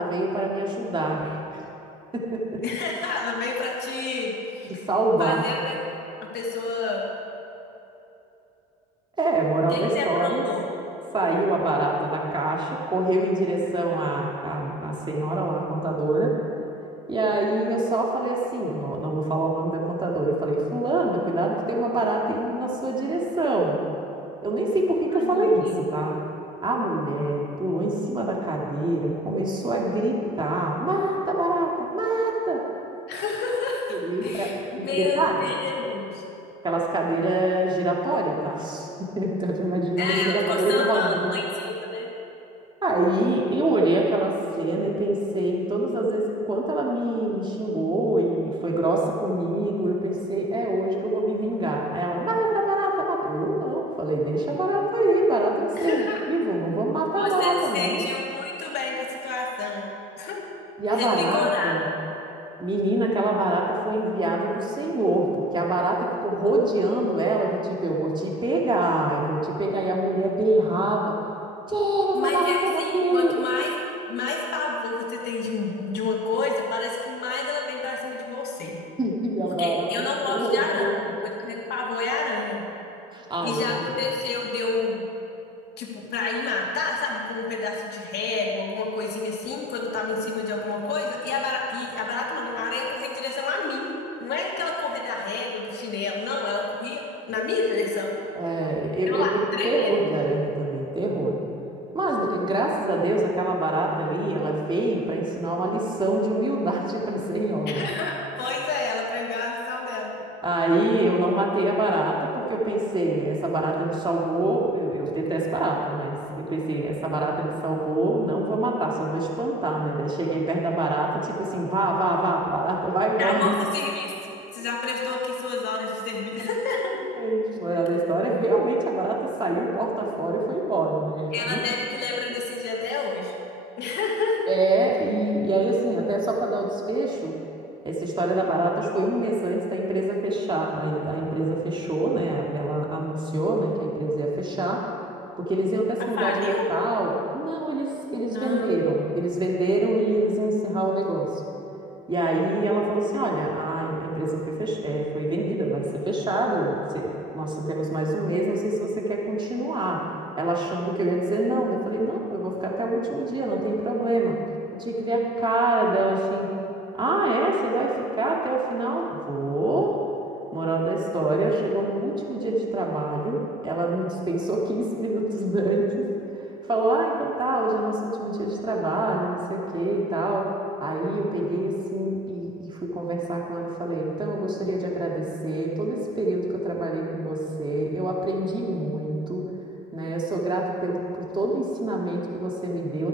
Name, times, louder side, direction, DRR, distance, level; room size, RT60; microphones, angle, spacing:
voice 1, 0.0-1.6 2.1-2.6 4.6-5.4 9.2-10.4 11.1-16.3 17.1-23.8 24.4-25.6 25.9-26.1 26.6-32.6 33.9-35.4 36.6-41.3 42.8-58.0 60.8-61.8 62.6-71.1 71.7-73.3 79.0-80.9 83.1-83.9 98.4-101.4 101.9-107.9 110.4-123.5 127.2-131.6 134.5-137.3 137.8-144.8 145.4-151.3 152.1-157.1 157.3-160.0 160.4-164.3 164.7-166.5 167.0-169.9 170.5-176.1 176.7-180.5 180.8-189.4 189.9-193.1, right 1 dB, 25° right, -2 dB, 2.5 m, -25 dB
voice 2, 2.6-4.8 5.2-5.8 6.2-7.1 9.7-10.6 25.1-25.9 33.1-36.2 40.0-42.1 55.7-56.2 57.2-60.4 60.9-62.0 72.1-73.7 74.1-78.8 79.5-80.9 81.4-82.6 83.4-85.0 85.8-98.2 99.1-99.9 107.7-110.2 123.2-124.1 124.5-127.0 131.3-133.3 133.8-134.5 146.2-146.7 148.3-148.7, left 4 dB, 55° left, -1 dB, 2.5 m, -29 dB
12.0 x 9.7 x 4.9 m, 2.9 s
hypercardioid pair, 70°, 20 cm